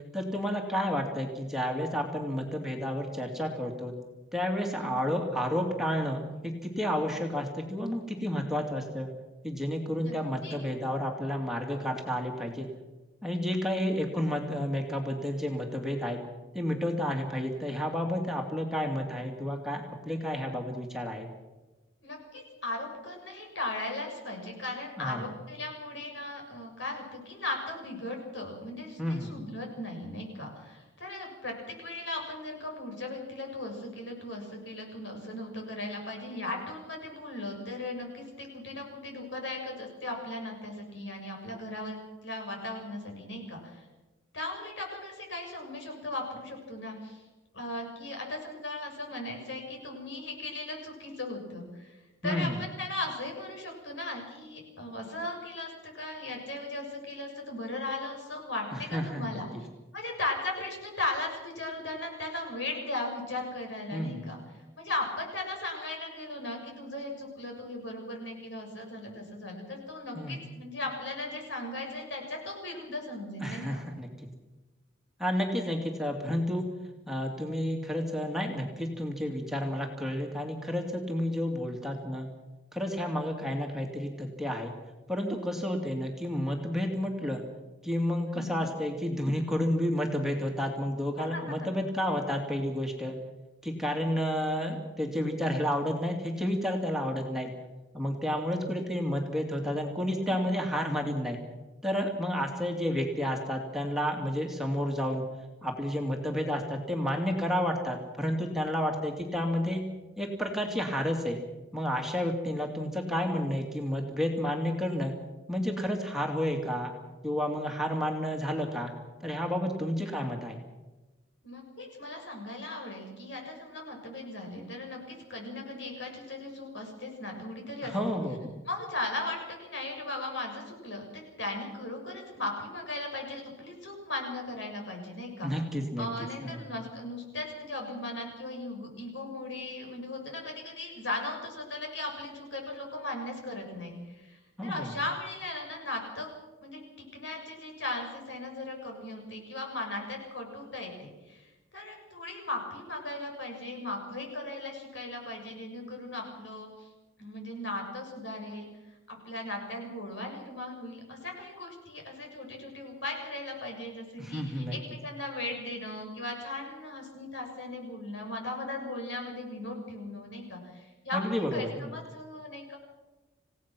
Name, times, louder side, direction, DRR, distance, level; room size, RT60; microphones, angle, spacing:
voice 1, 0.1-3.9 4.3-9.1 9.4-12.7 13.2-16.2 16.5-21.3 25.0-25.2 29.0-29.3 52.2-52.6 58.7-59.4 63.9-64.3 70.1-70.4 73.4-74.1 75.2-76.7 77.1-82.3 82.7-84.7 85.1-87.4 87.8-93.2 93.6-97.5 97.9-101.4 101.8-105.2 105.6-109.8 110.2-111.4 111.7-115.1 115.5-116.9 117.2-118.9 119.2-120.6 127.8-128.5 135.4-136.6 144.6-144.9 164.2-164.8 171.1-171.9, equal, ahead, 1 dB, 2.4 m, -31 dB
voice 2, 22.0-43.8 44.3-47.2 47.5-52.0 52.2-59.5 59.9-64.4 64.8-73.9 88.3-88.5 91.2-91.6 100.2-100.5 121.4-128.2 128.7-135.5 136.0-146.3 146.6-146.8 147.1-156.9 157.2-158.7 159.1-172.8, left 2 dB, 70° left, 1 dB, 7.0 m, -37 dB
28.0 x 17.0 x 6.1 m, 1.1 s
head